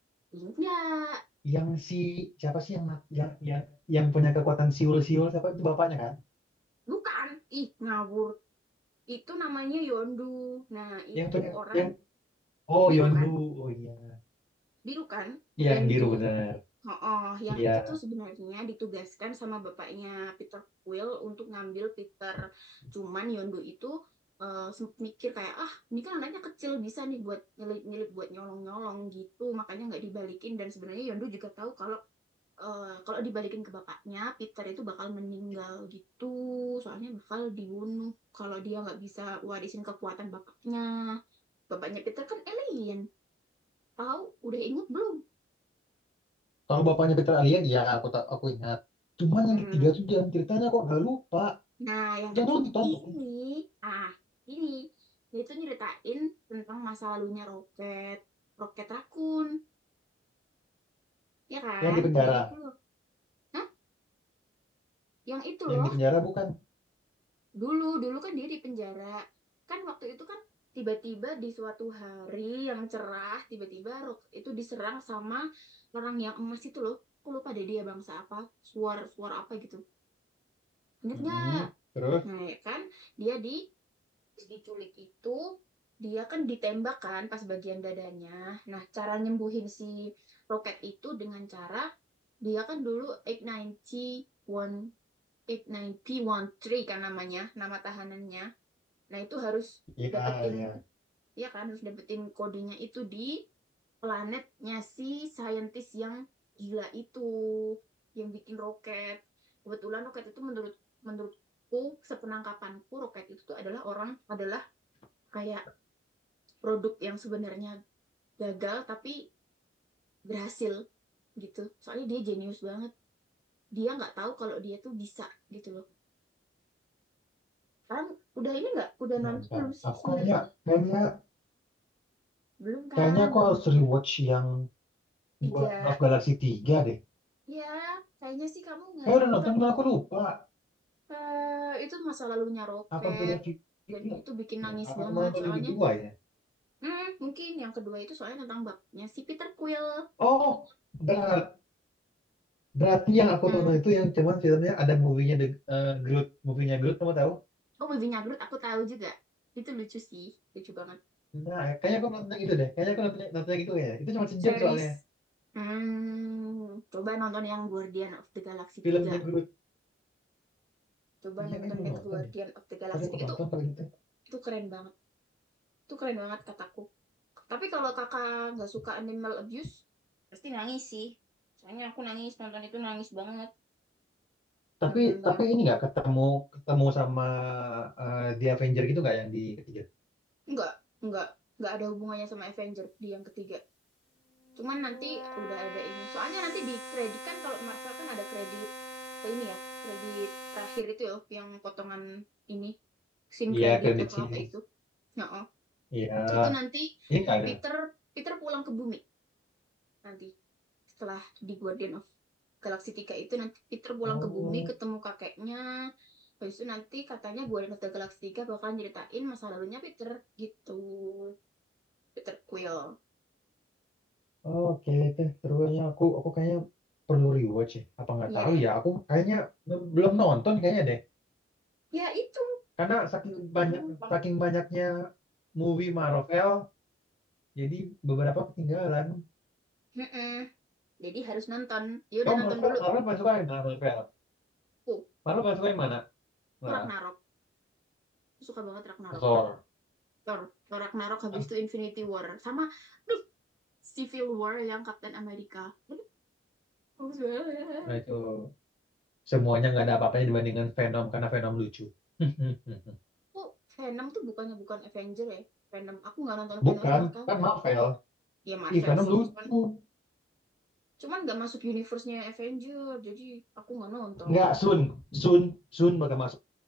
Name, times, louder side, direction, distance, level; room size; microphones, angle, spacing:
voice 1, 0.3-1.2 6.9-8.4 9.1-11.9 12.9-13.3 14.8-15.4 15.7-16.3 16.8-24.1 24.4-32.0 32.6-41.2 41.7-43.1 44.0-45.2 49.5-49.9 51.8-54.2 54.5-54.9 55.3-58.2 58.6-59.6 61.5-62.7 63.5-63.7 65.3-66.0 67.5-69.3 69.7-70.4 70.7-77.0 77.2-78.5 78.7-79.8 81.0-81.7 82.2-83.6 84.4-85.6 86.0-91.9 92.4-94.2 94.5-94.9 95.5-98.5 99.1-99.8 100.1-100.8 101.4-103.4 104.0-106.2 106.6-107.8 108.2-109.2 109.7-110.7 111.0-111.3 111.7-114.7 115.3-115.7 116.6-117.8 118.4-119.3 120.2-120.8 121.4-122.9 123.7-125.8 127.9-130.3 132.6-133.8 135.4-136.0 137.5-139.7 141.1-143.4 143.9-145.7 146.8-150.1 153.5-153.7 157.8-159.2 159.6-161.0 164.5-164.8 165.5-169.2 171.2-173.4 174.3-174.9 175.9-176.9 177.5-179.8 180.4-181.1 181.6-183.5 184.9-185.4 190.5-191.3 191.6-193.6 194.6-198.7 199.2-202.2 202.5-202.7 203.3-204.6 205.2-205.5 206.3-207.1 207.5-207.9 208.2-209.0 210.0-210.3 211.0-212.0 212.6-221.4 222.2-223.0 228.3-228.6 231.9-232.6 233.6-234.1 239.9-240.5 241.0-242.8 244.9-245.0 246.7-247.1 248.4-249.2 250.3-253.2 253.9-256.0 257.0-258.0 263.3-263.5 263.8-265.4 265.7-267.3 268.5-269.0 269.4-269.5 271.0-273.4 273.7-274.5, right 2 dB, 20° right, 0.4 m, -37 dB
voice 2, 1.4-3.6 3.9-6.2 11.1-11.9 12.7-14.2 15.6-16.6 17.6-17.9 46.7-48.8 49.2-51.6 52.3-53.2 61.8-62.5 65.7-66.6 81.1-81.7 82.0-82.2 100.0-100.7 129.5-129.6 130.0-131.2 133.0-134.7 135.4-137.0 139.1-140.4 142.9-143.5 144.0-144.2 144.9-146.1 150.2-150.6 151.0-151.5 152.7-157.4 161.3-164.9 168.8-169.4 171.4-172.2 172.9-173.9 184.8-189.8 203.5-204.3 205.9-206.5 207.1-207.6 214.1-214.7 224.4-226.7 227.1-227.8 228.1-231.0 232.8-235.1 235.5-236.6 237.6-239.2 242.3-244.0 245.3-246.0 246.6-246.9 249.2-249.6 251.3-251.4 257.9-258.5 259.3-261.9 262.2-262.9 266.6-268.0 268.7-269.8 274.3-276.3, left 1 dB, 30° left, 0.7 m, -27 dB
sound 1, 194.3-200.8, equal, 5° right, 0.9 m, -42 dB
2.9 x 2.2 x 2.6 m
head